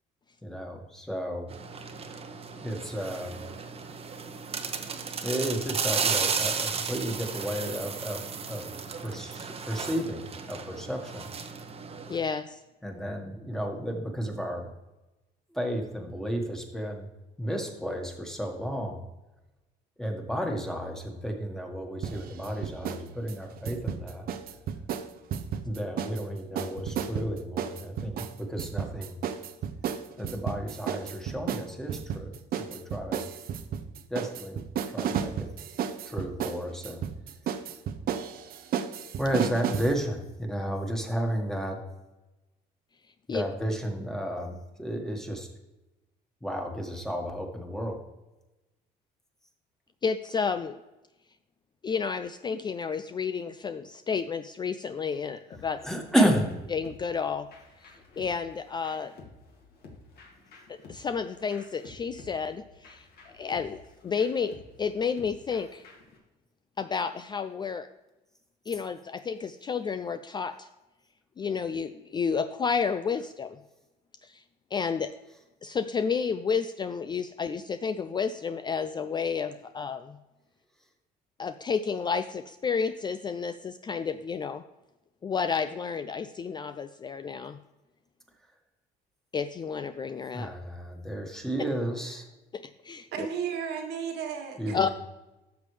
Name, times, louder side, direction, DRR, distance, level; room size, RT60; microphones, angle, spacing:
voice 1, 0.4-1.5 2.5-3.4 5.2-8.2 8.5-8.7 9.0-11.3 12.8-14.7 15.5-17.1 17.4-19.0 20.0-24.2 25.6-29.2 30.2-33.2 34.1-34.6 34.9-35.5 36.0-37.0 39.2-41.8 43.3-45.5 46.4-48.0 55.8-56.5 90.3-92.3 94.6-94.9, equal, 5° left, 2 dB, 1.7 m, -32 dB
sound 1, 1.5-12.2, right 5 dB, 35° right, 1.0 m, -34 dB
voice 2, 12.1-12.6 43.3-43.4 50.0-50.8 51.8-55.8 56.7-57.5 57.8-59.1 60.7-63.1 63.3-65.8 66.8-67.9 68.7-70.7 71.4-73.6 74.2-74.4 74.7-75.1 75.6-80.2 81.4-84.6 85.2-87.6 89.3-90.5 92.5-93.1 94.7-94.9, left 6 dB, 25° left, 10 dB, 0.4 m, -31 dB
sound 2, 22.0-23.0 23.3-26.2 26.6-39.9, right 8 dB, 60° right, 0.8 m, -33 dB
sound 3, 55.5-66.2, left 3 dB, 65° left, 2.3 m, -52 dB
voice 3, 93.1-94.9, right 7 dB, 80° right, 4 dB, 1.9 m, -34 dB
12.5 x 6.8 x 3.3 m, 1.0 s
cardioid pair, 110°, 17 cm